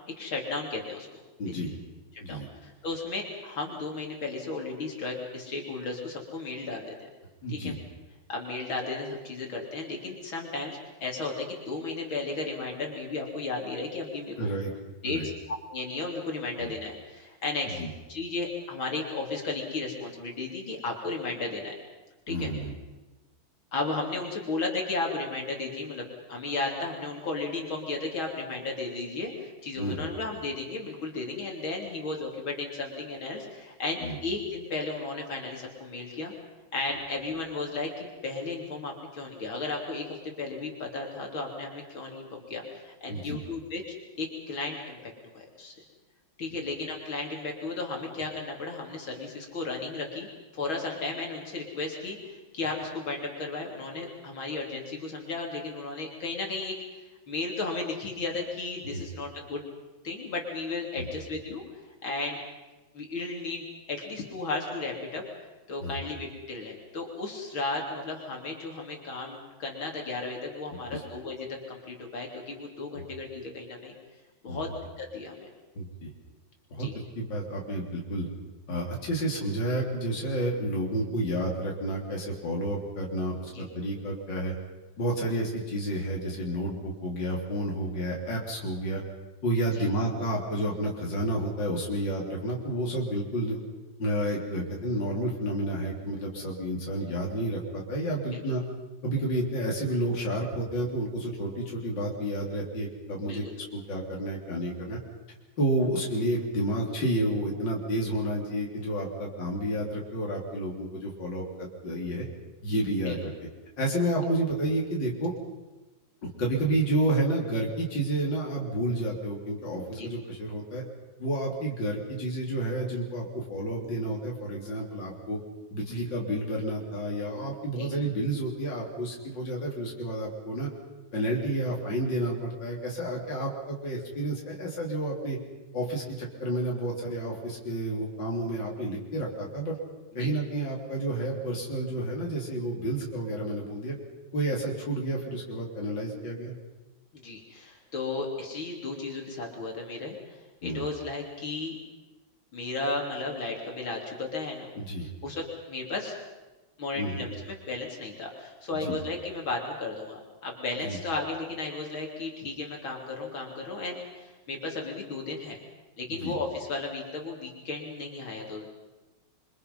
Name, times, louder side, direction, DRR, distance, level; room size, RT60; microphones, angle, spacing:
voice 1, 0.2-1.1 1.5-1.8 2.1-7.1 7.5-7.7 8.3-14.5 15.0-17.8 18.1-21.7 22.3-22.5 23.7-36.3 36.7-43.8 44.2-45.7 46.4-50.3 50.5-56.8 57.3-59.6 60.0-61.6 62.0-62.4 62.9-65.2 65.7-74.0 74.4-75.5 76.8-76.9 83.5-83.7 89.8-89.9 98.3-98.4 103.2-103.5 113.0-113.2 114.2-114.3 120.0-120.1 127.8-127.9 140.2-140.3 147.1-151.8 152.5-154.7 155.2-156.1 156.8-165.6 166.0-168.7, left 3 dB, 85° left, 0 dB, 4.3 m, -34 dB
voice 2, 1.4-1.7 2.2-2.5 7.4-7.8 14.4-14.7 15.0-15.3 16.6-16.7 17.8-17.9 22.3-22.7 29.8-30.1 34.0-34.2 43.1-43.4 58.9-59.0 61.0-61.1 65.8-66.0 70.9-71.0 72.9-73.0 74.5-74.6 75.8-76.1 76.7-76.9 77.2-78.3 78.7-84.5 85.0-89.0 89.4-93.6 94.0-98.6 99.0-103.5 103.7-105.0 105.6-112.3 112.6-113.3 113.8-115.3 116.2-120.8 121.2-125.4 125.7-130.7 131.1-135.4 135.7-139.8 140.1-143.9 144.3-146.5 150.6-150.9 154.8-155.1 157.0-157.2 158.8-159.0 160.8-161.0 166.2-166.4, right 1 dB, 65° left, -2 dB, 4.1 m, -30 dB
28.5 x 24.5 x 5.6 m, 1.1 s
omnidirectional pair, 2.1 m